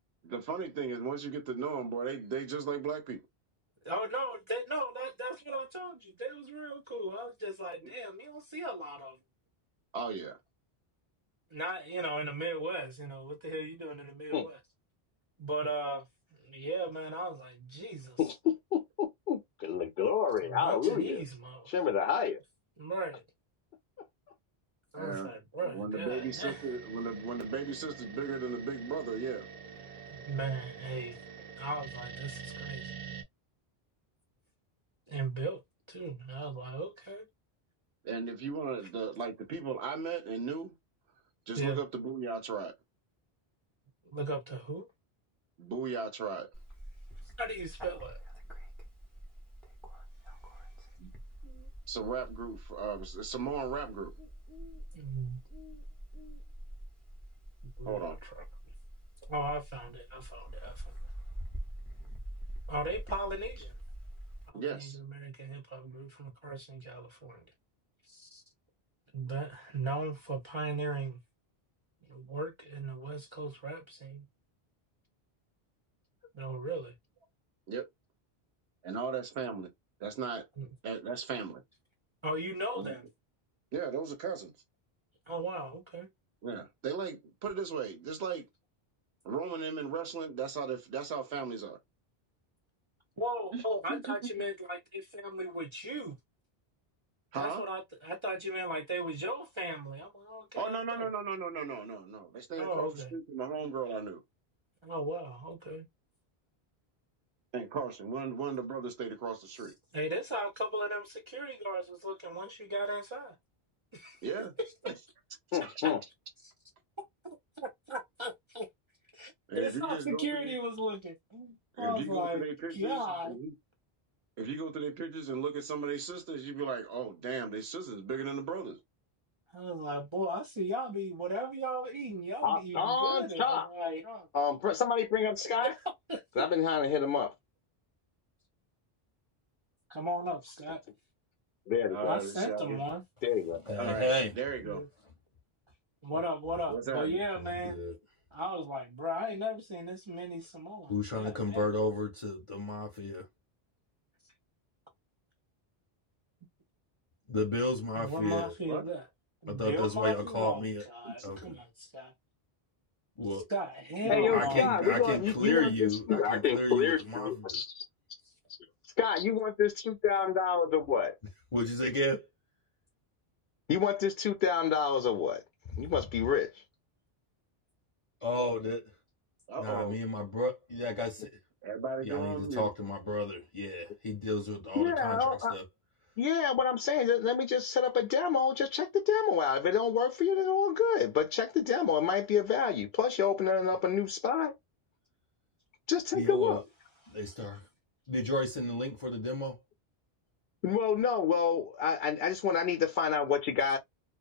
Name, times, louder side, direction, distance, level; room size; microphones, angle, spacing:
voice 1, 0.2-3.2 7.8-7.9 9.9-10.4 25.0-29.5 38.0-40.7 41.5-42.7 45.6-46.5 51.0-51.1 51.4-54.1 57.9-58.2 64.5-65.0 77.7-77.9 78.8-79.7 80.0-80.5 80.8-81.6 82.8-83.0 83.7-84.5 86.4-88.5 89.2-91.8 93.5-93.6 93.9-94.5 97.3-97.6 100.5-104.2 107.5-109.7 114.2-114.5 114.8-114.9 115.6-115.8 119.5-120.5 121.8-123.5 124.4-128.8 141.9-142.8 143.8-144.8 146.7-147.2 158.7-158.9 161.0-161.6 164.0-165.0 179.5-180.0 181.6-182.7, right 5 dB, 85° right, 1.1 m, -36 dB
voice 2, 3.8-9.2 11.5-14.6 15.4-16.0 16.4-18.2 20.4-21.7 22.8-23.2 24.9-26.6 30.1-31.2 31.6-32.9 35.1-35.6 35.9-37.2 41.6-41.8 44.1-44.9 47.4-48.2 54.9-55.4 57.6-58.4 59.3-60.8 62.7-63.7 64.5-67.4 68.1-68.4 69.1-71.2 72.1-74.3 76.3-76.9 80.6-80.7 82.2-83.0 85.3-86.1 93.2-96.2 97.3-101.1 102.6-103.1 104.8-105.9 109.9-113.3 113.9-114.2 114.6-115.0 115.8-115.9 117.6-118.7 119.1-122.4 122.7-123.3 129.5-134.3 135.6-135.7 136.1-136.2 139.9-140.8 142.0-143.0 144.6-144.9 146.0-147.8 148.3-151.6 158.0-159.1 159.4-162.1 163.5-164.7 197.0-197.1, right 1 dB, 40° right, 0.5 m, -37 dB
voice 3, 18.2-21.2 21.7-22.4 115.5-116.0 132.4-133.7 134.3-135.7 136.4-137.3 141.7-142.2 143.2-143.6 164.1-167.8 169.0-171.1 173.7-175.4 175.8-176.5 184.7-185.5 186.2-194.6 195.9-196.6 200.6-203.8, left 7 dB, 70° left, 0.8 m, -28 dB
sound 1, 26.1-33.2, right 6 dB, 65° right, 0.8 m, -46 dB
Bird, 46.5-64.5, equal, ahead, 0.7 m, -45 dB
voice 4, 143.6-144.3 147.4-147.9 150.9-153.2 157.3-158.5 159.5-160.8 161.2-161.5 163.2-163.4 164.3-167.6 171.5-172.3 178.2-178.8 179.6-181.3 182.0-185.6 196.1-196.6 197.1-197.6 198.1-199.6, left 1 dB, 35° left, 0.7 m, -33 dB
2.4 x 2.2 x 2.4 m
omnidirectional pair, 1.0 m